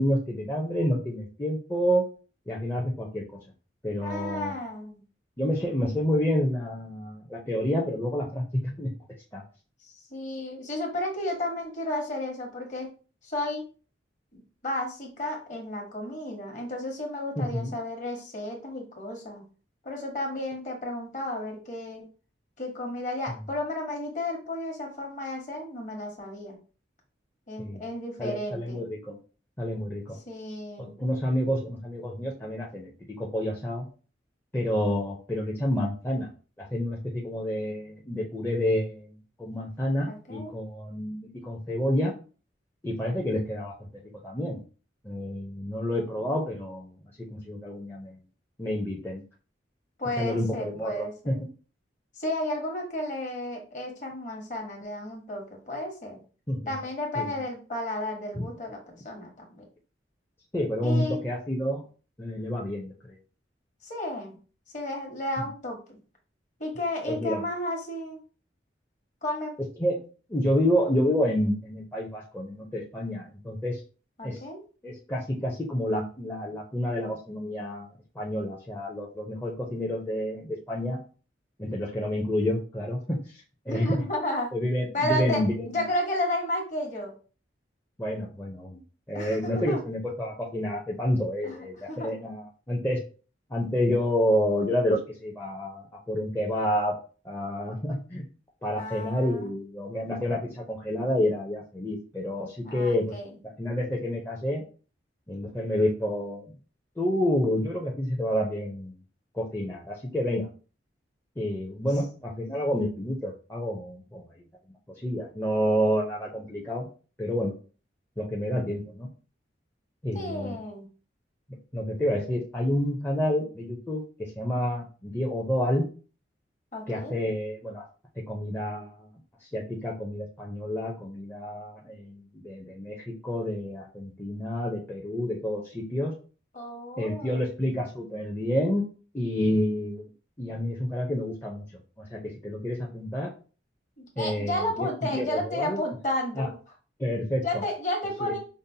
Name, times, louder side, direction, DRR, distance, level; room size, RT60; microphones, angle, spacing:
voice 1, 0.0-2.0 2.5-3.4 3.8-4.6 5.4-8.9 9.3-9.4 17.4-17.7 27.6-27.8 28.2-29.2 29.6-30.2 30.8-33.9 34.5-36.3 36.6-42.1 42.8-43.9 44.2-44.6 45.0-46.9 47.2-48.2 48.6-49.2 50.2-51.5 56.5-56.7 57.2-57.4 58.3-58.5 60.5-61.8 62.2-63.2 67.1-67.5 69.8-73.8 74.2-74.4 74.8-77.9 78.2-81.0 81.6-84.0 84.5-85.8 88.0-88.8 89.1-93.0 93.5-97.0 97.2-98.3 98.6-103.1 103.4-104.6 105.3-106.5 107.0-108.9 109.3-110.5 111.4-114.3 114.9-116.9 117.2-117.6 118.2-119.1 120.0-120.6 121.5-125.9 126.9-127.8 128.3-129.1 129.4-136.1 137.0-138.8 139.1-140.1 140.4-141.6 142.0-143.3 144.2-145.8 146.4-146.5 147.0-147.6 148.2-148.4, equal, 10° left, -4 dB, 0.5 m, -29 dB
voice 2, 4.0-5.0 9.8-12.9 13.2-13.6 14.3-19.4 19.8-22.1 22.6-26.6 27.5-28.8 30.3-30.9 37.2-37.3 40.1-40.6 50.0-51.4 52.2-56.2 56.7-59.6 60.8-61.2 63.8-64.4 64.7-66.0 66.6-68.2 69.2-69.6 74.2-74.6 83.7-84.5 84.9-87.1 89.1-89.8 91.4-92.1 98.8-99.5 102.6-103.3 120.1-120.9 126.7-127.2 136.5-137.4 144.0-146.5 147.4-148.4, left 1 dB, 45° left, 1 dB, 1.1 m, -33 dB
5.2 x 2.0 x 2.7 m, 0.36 s
head